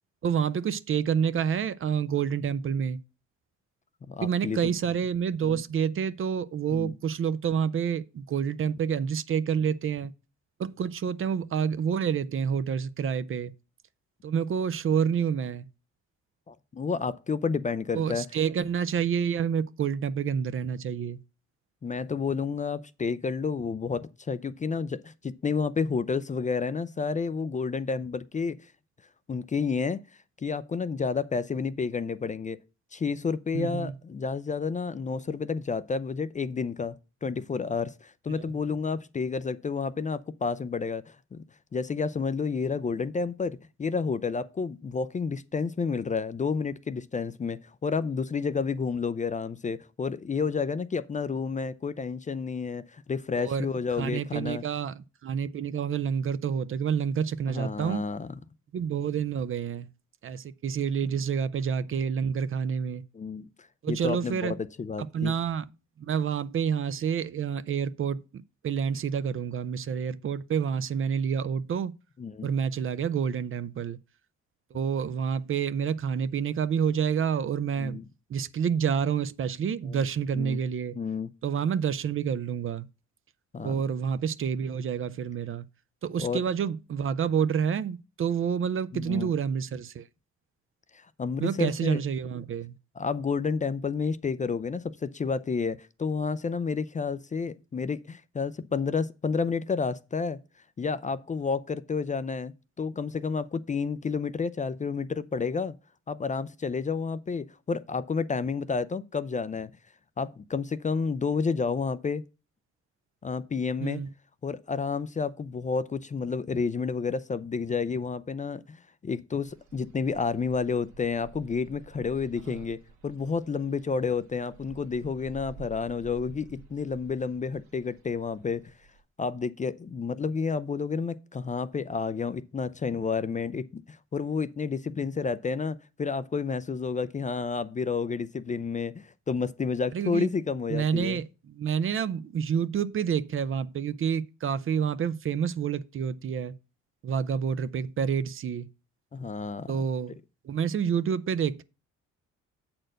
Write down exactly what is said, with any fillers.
तो वहाँ पे कुछ स्टे करने का है अ, गोल्डन टेम्पल में। फिर मैंने आपके लिए तो। कई सारे मेरे दोस्त गए थे, तो वो हम्म, कुछ लोग तो वहाँ पे गोल्डन टेम्पल के अंदर स्टे कर लेते हैं, और कुछ होते हैं वो आगे वो ले लेते हैं होटल्स किराए पे। तो मेरे को श्योर नहीं हूँ मैं, वो आपके ऊपर डिपेंड को करता है। स्टे करना चाहिए या मेरे को गोल्डन टेम्पल के अंदर रहना चाहिए। मैं तो बोलूँगा आप स्टे कर लो, वो बहुत अच्छा है, क्योंकि ना ज- जितने वहाँ पे होटल्स वगैरह है ना, सारे वो गोल्डन टेम्पल के उनके ही हैं, कि आपको ना ज़्यादा पैसे भी नहीं पे करने पड़ेंगे। छः सौ रुपये या हम्म। ज़्यादा से ज़्यादा ना नौ सौ रुपये तक जाता है बजट एक दिन का, ट्वेंटी फोर आवर्स। तो मैं तो बोलूँगा आप स्टे कर सकते हो वहाँ पे ना, आपको पास में पड़ेगा। जैसे कि आप समझ लो, ये रहा गोल्डन टेम्पल, ये रहा होटल, आपको वॉकिंग डिस्टेंस में मिल रहा है, दो मिनट के डिस्टेंस में, और आप दूसरी जगह भी घूम लोगे आराम से, और ये हो जाएगा ना कि अपना रूम है, कोई टेंशन नहीं है, रिफ्रेश भी और हो जाओगे खाने पीने खाना। का खाने पीने का वहाँ पे लंगर तो होता है, कि मैं लंगर चखना चाहता हूँ। हाँ। अभी बहुत दिन हो गए हैं ऐसे किसी रिलीजियस जगह पे जाके लंगर खाने में। हम्म, तो ये तो चलो आपने फिर बहुत अच्छी बात की। अपना, मैं वहाँ पे यहाँ से एयरपोर्ट पे लैंड सीधा करूँगा मिसर एयरपोर्ट पे, वहाँ से मैंने लिया ऑटो और हम्म। मैं चला गया गोल्डन टेम्पल। तो वहाँ पे मेरा खाने पीने का भी हो जाएगा, और मैं हम्म। जिसके लिए जा रहा हूँ स्पेशली दर्शन करने हम्म। के लिए, हम्म। तो वहाँ मैं दर्शन भी कर लूँगा, हाँ। और वहाँ पे स्टे भी हो जाएगा फिर मेरा। तो उसके और बाद जो वाघा बॉर्डर है, तो वो मतलब कितनी हाँ, दूर है अमृतसर से? मेरे को अमृतसर कैसे से जाना चाहिए वहाँ पे? आप गोल्डन टेम्पल में ही स्टे करोगे ना, सबसे अच्छी बात ये है, तो वहाँ से ना मेरे ख्याल से मेरे ख्याल से पंद्रह पंद्रह मिनट का रास्ता है। या आपको वॉक करते हुए जाना है तो कम से कम आपको तीन किलोमीटर या चार किलोमीटर पड़ेगा। आप आराम से चले जाओ वहाँ पे। और आपको मैं टाइमिंग बता देता हूँ कब जाना है। आप कम से कम दो बजे जाओ वहाँ पे, पीएम में। हम्म। और आराम से आपको बहुत कुछ मतलब अरेंजमेंट वगैरह सब दिख जाएगी वहाँ पे ना। एक तो स- जितने भी आर्मी वाले होते हैं आपको गेट में खड़े हुए हाँ। दिखेंगे, और बहुत लंबे चौड़े होते हैं, आप उनको देखोगे ना आप हैरान हो जाओगे कि इतने लंबे लंबे हट्टे कट्टे वहाँ पे। आप देखिए, मतलब कि आप बोलोगे ना मैं कहाँ पे आ गया हूँ, इतना अच्छा इन्वायरमेंट इत, और वो इतने डिसिप्लिन से रहते हैं ना, फिर आपको भी महसूस होगा कि हाँ आप भी रहोगे डिसिप्लिन में, तो मस्ती मजाक अरे थोड़ी सी कम हो क्योंकि जाती मैंने है। मैंने ना यूट्यूब पे देखा है वहाँ पे, क्योंकि काफ़ी वहाँ पे फेमस वो लगती होती है वाघा बॉर्डर पे एक परेड सी। तो हाँ। वो मैंने सिर्फ यूट्यूब पे देख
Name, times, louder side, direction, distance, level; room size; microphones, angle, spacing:
voice 1, 0.2-3.0 4.2-10.1 10.6-13.5 14.2-15.7 17.9-21.2 33.5-33.9 38.3-38.4 53.3-53.7 54.0-58.1 58.7-59.9 60.2-63.0 63.8-64.5 65.1-65.6 66.0-68.2 68.6-71.9 72.4-74.0 74.7-78.0 78.3-81.0 81.4-82.9 83.6-85.6 86.0-90.0 91.4-92.8 113.8-114.1 122.5-122.6 139.9-140.3 140.7-146.5 147.0-148.7 149.7-150.1 150.4-151.6, right 7 dB, 45° right, 0.5 m, -28 dB
voice 2, 4.1-4.6 5.4-5.6 6.7-6.9 16.5-18.3 21.8-28.7 29.3-30.0 30.4-32.6 32.9-36.9 37.2-41.4 41.7-54.6 57.5-58.4 63.1-63.5 63.9-65.3 72.2-72.5 77.8-78.0 79.9-80.0 80.3-80.6 81.0-81.3 83.5-83.8 86.2-86.4 88.9-89.3 90.9-92.0 93.0-100.4 100.8-105.8 106.1-109.7 110.2-112.2 113.2-114.0 114.4-128.6 129.2-141.2 149.1-149.9, left 5 dB, 25° left, 0.4 m, -30 dB
sound 1, 119.4-129.0, right 5 dB, 75° right, 1.6 m, -52 dB
7.7 x 4.4 x 6.4 m
cardioid pair, 90°, 30 cm